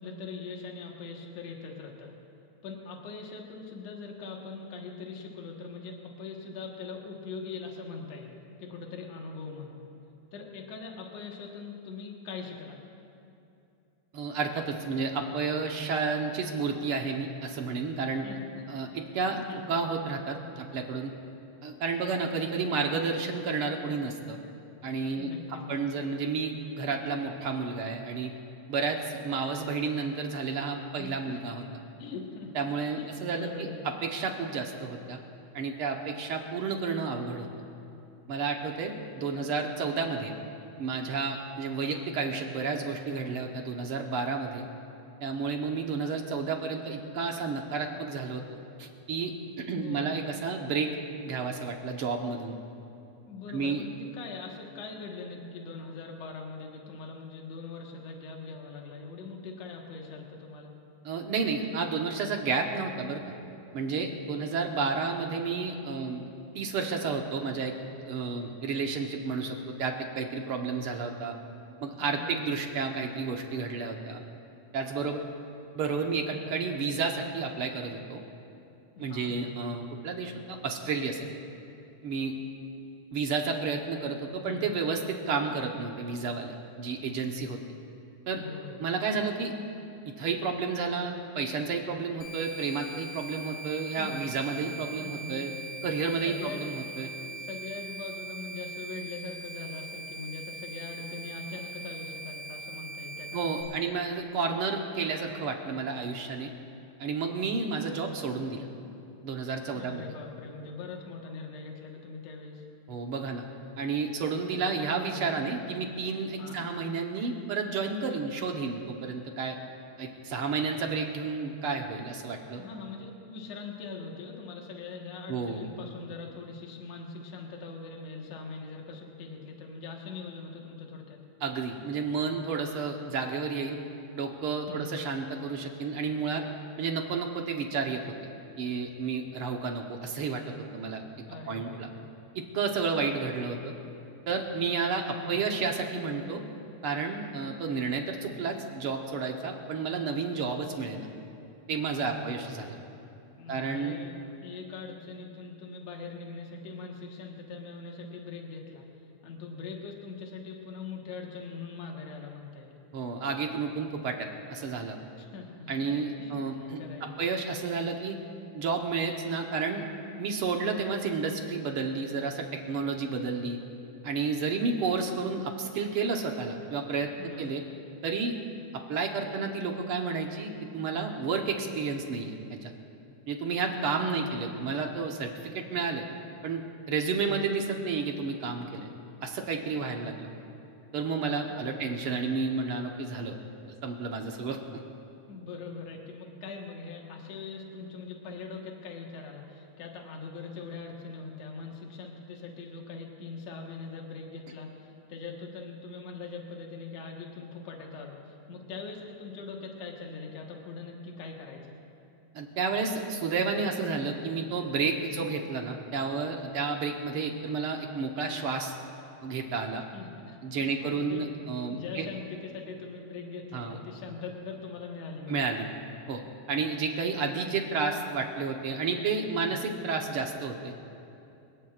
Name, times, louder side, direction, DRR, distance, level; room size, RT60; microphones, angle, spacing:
voice 1, 0.0-2.1 2.6-9.8 10.3-12.8 18.2-18.6 19.2-19.6 22.0-22.2 25.1-26.0 31.0-31.4 32.0-32.6 33.0-33.9 39.3-39.6 41.9-42.1 49.7-50.2 53.3-60.7 71.8-72.5 76.3-76.5 79.0-79.4 84.4-84.7 88.3-88.8 94.0-94.3 94.6-95.5 96.3-96.7 97.4-103.9 109.7-112.6 116.4-116.6 122.6-131.2 134.7-135.0 141.3-142.0 145.1-145.4 151.9-152.8 153.4-154.1 154.4-162.8 165.2-167.2 177.2-177.5 183.8-184.7 191.5-192.0 195.3-211.8 215.1-215.3 219.9-221.2 221.7-225.7 229.4-229.6, left 4 dB, 60° left, 0 dB, 2.5 m, -42 dB
voice 2, 14.1-18.3 18.7-18.9 19.1-19.4 19.7-21.1 21.6-24.4 24.8-28.3 28.7-31.6 32.5-33.7 34.1-35.2 35.5-37.5 38.3-40.3 40.8-44.6 45.2-49.3 49.6-50.9 51.2-52.6 53.5-53.8 61.0-63.3 63.7-71.3 71.8-74.2 74.7-75.2 75.7-78.2 79.0-81.3 82.0-82.4 83.1-87.6 88.3-88.4 88.8-89.5 90.2-95.5 95.8-97.1 103.3-106.5 107.0-108.7 109.2-110.0 112.9-113.4 113.8-119.6 120.0-122.6 125.3-125.7 131.4-133.8 134.1-136.4 136.8-138.3 138.6-141.0 141.5-141.9 142.3-143.7 144.3-146.4 146.8-151.1 151.7-152.8 153.5-154.0 162.9-165.0 165.7-168.2 168.5-169.8 170.2-173.6 174.0-177.6 178.0-178.4 178.7-182.7 183.3-186.0 186.4-188.9 189.2-190.3 190.9-193.4 193.8-194.6 212.3-218.7 219.2-219.8 220.4-222.1 223.5-223.8 225.3-225.7 226.1-226.2 226.5-230.7, right 4 dB, 60° right, 2 dB, 1.5 m, -31 dB
sound 1, 92.2-103.6, right 4 dB, 40° left, 3.3 m, -41 dB
25.0 x 17.5 x 2.5 m, 2.6 s
omnidirectional pair, 3.6 m